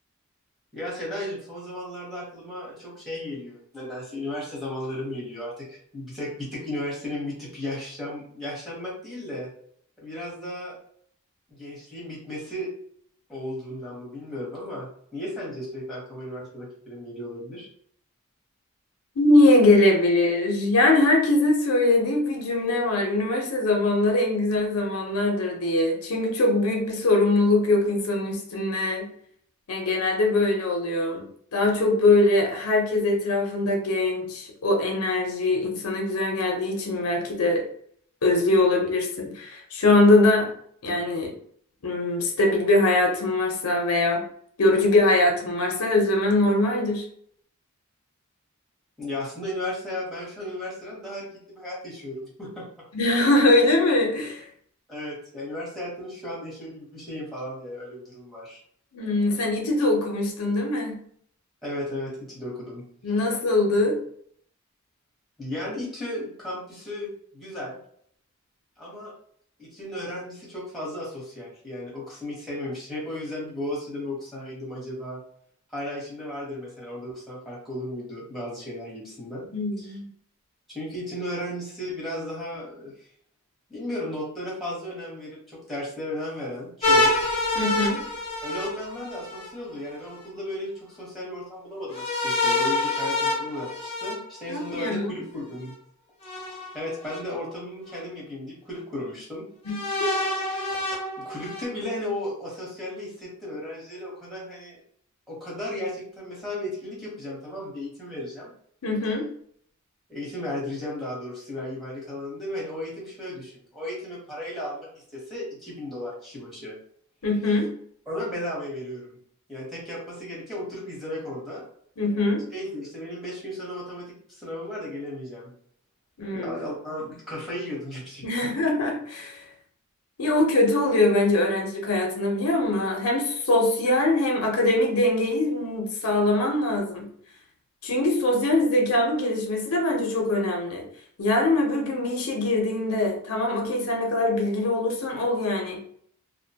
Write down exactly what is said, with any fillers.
Ya Sedacığım, son zamanlarda aklıma çok şey geliyor. Nedense üniversite zamanlarım geliyor. Artık bir tık, bir tık üniversitenin bitip yaşlan, yaşlanmak değil de biraz daha gençliğin bitmesi olduğundan mı bilmiyorum ama niye sence sürekli aklıma üniversite vakitlerim geliyor olabilir? Niye gelebilir? Yani herkesin söylediği bir cümle var. Üniversite zamanları en güzel zamanlardır diye. Çünkü çok büyük bir sorumluluk yok insanın üstünde. Yani genelde böyle oluyor. Daha çok böyle herkes etrafında genç, o enerji insana güzel geldiği için belki de özlüyor olabilirsin. Şu anda da yani ım, stabil bir hayatın varsa veya yorucu bir hayatın varsa özlemen normaldir. Ya aslında üniversite hayat, ben şu an üniversiteden daha hareketli bir hayat yaşıyorum. Öyle mi? Evet, yani üniversite hayatını şu an yaşıyor gibi bir şeyim falan diye öyle bir durum var. Hmm, sen İTÜ'de okumuştun değil mi? Evet evet, İTÜ'de okudum. Nasıldı? Yani İTÜ kampüsü güzel. Ama İTÜ'nün öğrencisi çok fazla asosyal. Yani o kısmı hiç sevmemiştim. Hep o yüzden bir Boğaziçi'de mi okusaydım acaba? Hala içimde vardır mesela, orada okusam farklı olur muydu bazı şeyler gibisinden. Hmm. Çünkü İTÜ'nün öğrencisi biraz daha bilmiyorum, notlara fazla önem verip çok derslere önem veren çoğu. Hı hı. Öyle olmayanlar da asosyal oluyor. Yani ben okulda böyle çok sosyal bir ortam bulamadım açıkçası. Oyunculuk hayatım falan artmıştı. İşte en sonunda ben de Yapma. kulüp kurdum. Evet, ben de ortamımı kendim yapayım deyip kulüp kurmuştum. Kulüpte bile hani o asosyalliği hissettim. Öğrencileri o kadar hani o kadar gerçekten, mesela bir etkinlik yapacağım, tamam mı? Bir eğitim vereceğim. Hı hı. Eğitim verdireceğim daha doğrusu, siber güvenlik alanında, ve hani o eğitim şöyle düşün. O eğitimi parayla almak istese iki bin dolar kişi başı. Hı hı. Ona bedavaya veriyorum. Yani tek yapması gereken oturup izlemek orada. Hı hı. Şey, işte benim beş gün sonra matematik sınavım var da gelemeyeceğim. Ya Hmm. Allah'ım, kafayı yiyordum gerçekten. Ya o kötü oluyor bence öğrencilik hayatında biliyor musun? Hem sosyal hem akademik dengeyi sağlaman lazım. Çünkü sosyal zekanın gelişmesi de bence çok önemli. Yarın öbür gün bir işe girdiğinde tamam okey sen ne kadar bilgili olursan ol yani.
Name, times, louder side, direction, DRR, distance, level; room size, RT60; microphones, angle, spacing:
voice 1, 0.7-9.5 10.0-10.8 11.5-12.7 13.3-17.7 49.0-52.8 54.9-58.6 61.6-62.9 65.4-67.8 68.8-69.1 69.6-75.2 75.7-79.4 79.8-80.0 80.7-82.9 83.7-87.1 88.4-95.7 96.7-99.4 101.2-104.8 105.3-108.5 110.1-116.8 118.1-119.1 119.5-121.6 122.5-125.5 126.3-128.5, left 1 dB, ahead, -6 dB, 0.9 m, -35 dB
voice 2, 19.2-29.1 29.7-37.6 38.2-40.5 40.8-41.3 41.8-44.2 44.6-47.0 52.9-54.5 58.9-61.0 63.0-64.0 79.5-80.1 87.6-88.0 94.5-95.1 99.6-100.1 108.8-109.3 117.2-117.7 122.0-122.4 126.2-126.5 128.2-129.4 130.2-137.1 137.8-140.8 141.2-145.8, left 2 dB, 80° left, 1 dB, 0.6 m, -22 dB
sound 1, 86.8-89.5 91.9-94.9 96.2-97.2 97.9-98.0 99.7-101.7, left 2 dB, 25° left, 0.6 m, -27 dB
2.4 x 2.1 x 2.7 m, 0.62 s
head